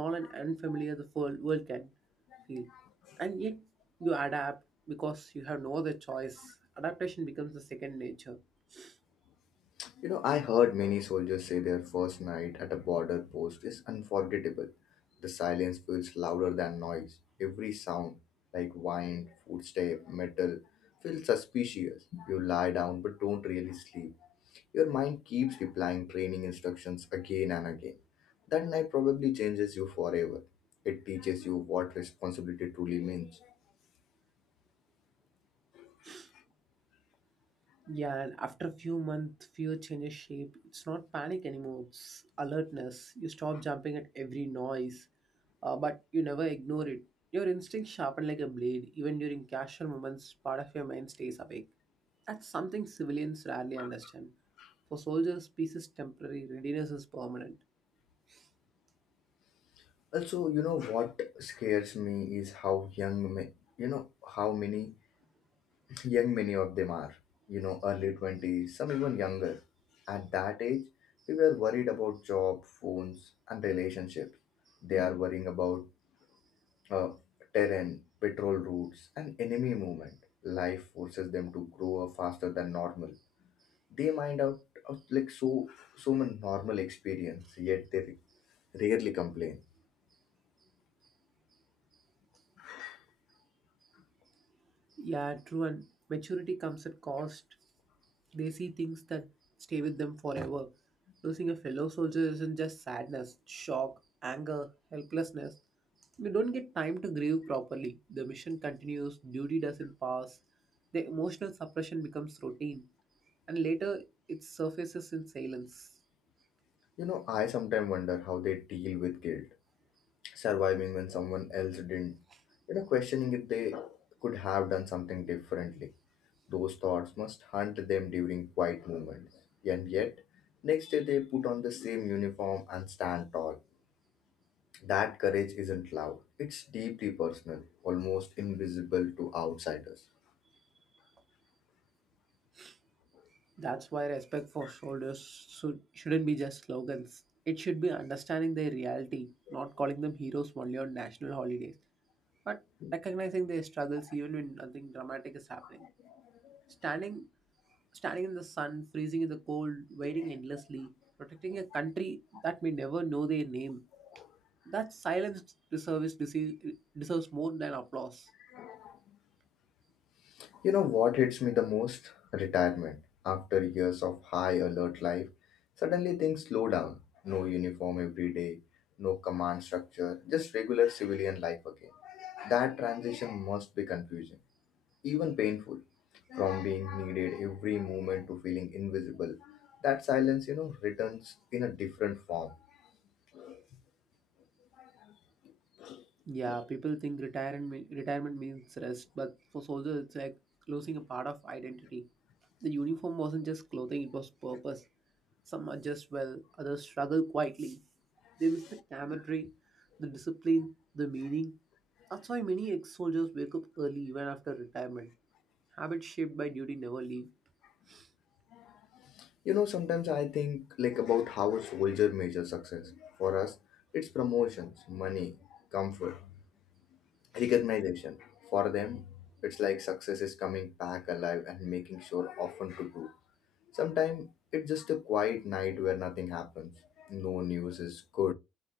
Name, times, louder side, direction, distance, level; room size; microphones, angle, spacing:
voice 1, 0.0-1.9 2.5-2.7 3.2-3.7 4.0-4.6 4.9-8.4 8.7-8.9 36.0-36.3 37.9-45.1 45.6-47.0 47.3-51.6 52.3-54.3 54.9-57.5 58.3-58.4 70.1-70.2 95.0-97.4 98.3-99.3 99.7-100.7 101.2-105.5 106.2-110.4 110.9-112.9 113.5-115.9 142.6-142.8 143.6-147.2 147.5-151.7 152.5-152.6 152.9-155.8 156.8-157.3 158.0-160.9 161.2-163.8 164.7-165.4 165.7-168.3 196.3-200.3 200.7-202.1 202.6-204.8 205.5-207.8 208.4-209.5 210.0-211.5 212.1-215.1 215.7-217.3 217.9-218.1, right 4 dB, 45° right, 0.5 m, -36 dB
voice 2, 9.8-14.7 15.2-17.1 17.4-18.2 18.5-20.6 21.0-24.1 24.7-27.9 28.5-30.4 30.9-33.5 35.7-36.2 53.8-53.9 54.6-54.7 60.1-63.5 63.8-64.9 65.9-67.2 67.5-69.6 70.1-70.9 71.3-73.2 73.5-74.3 74.8-75.9 76.9-77.2 77.5-80.2 80.4-83.2 83.9-84.6 84.8-88.2 88.7-89.6 92.6-93.0 117.0-119.5 120.2-122.2 122.7-124.0 124.2-125.9 126.5-129.3 129.6-130.1 130.6-133.6 134.8-140.0 152.8-152.9 155.8-156.2 156.4-156.6 160.0-160.4 164.1-164.3 168.5-169.0 170.4-175.3 175.8-177.0 177.2-178.6 179.0-184.4 185.0-185.8 186.3-189.6 189.8-192.6 193.3-193.6 194.8-194.9 195.8-196.0 196.5-196.6 209.1-209.2 218.5-223.6 223.9-226.3 227.3-229.1 229.4-233.2 233.7-238.3, left 10 dB, 70° left, 0.3 m, -33 dB
3.4 x 2.2 x 2.4 m
hypercardioid pair, 50°, 0 cm